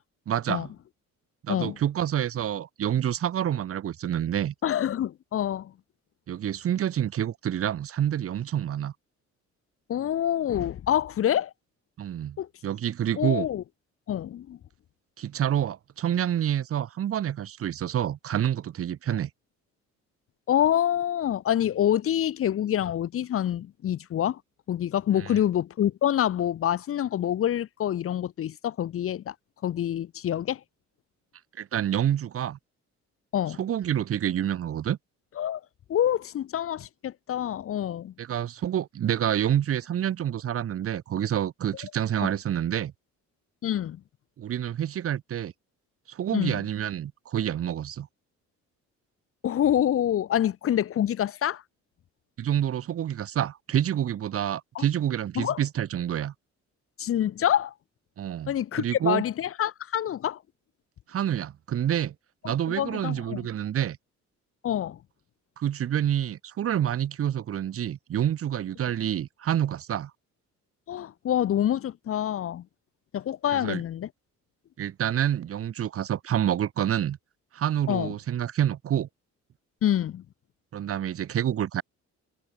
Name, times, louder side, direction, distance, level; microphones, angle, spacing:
voice 1, 0.3-0.7 1.4-4.5 6.3-8.9 12.0-13.5 15.2-19.3 31.6-32.6 33.6-35.0 38.2-42.9 44.4-45.5 46.1-48.1 52.4-56.3 58.2-59.2 61.1-62.1 62.4-64.0 65.6-70.1 73.5-73.8 74.8-77.2 77.5-79.1 80.7-81.8, right 10 dB, 50° right, 2.0 m, -28 dB
voice 2, 4.6-5.7 9.9-11.5 12.4-12.5 13.2-13.6 14.1-14.6 20.5-24.4 24.7-29.3 29.6-30.6 33.3-33.6 35.4-35.6 35.9-38.1 43.6-44.0 46.3-46.6 49.4-51.6 54.7-54.8 55.4-55.6 57.0-57.7 58.5-60.4 62.4-63.5 64.6-65.0 70.9-72.6 73.1-74.1 77.9-78.1 79.8-80.2, left 10 dB, 50° left, 1.1 m, -26 dB
cardioid pair, 165°, 29 cm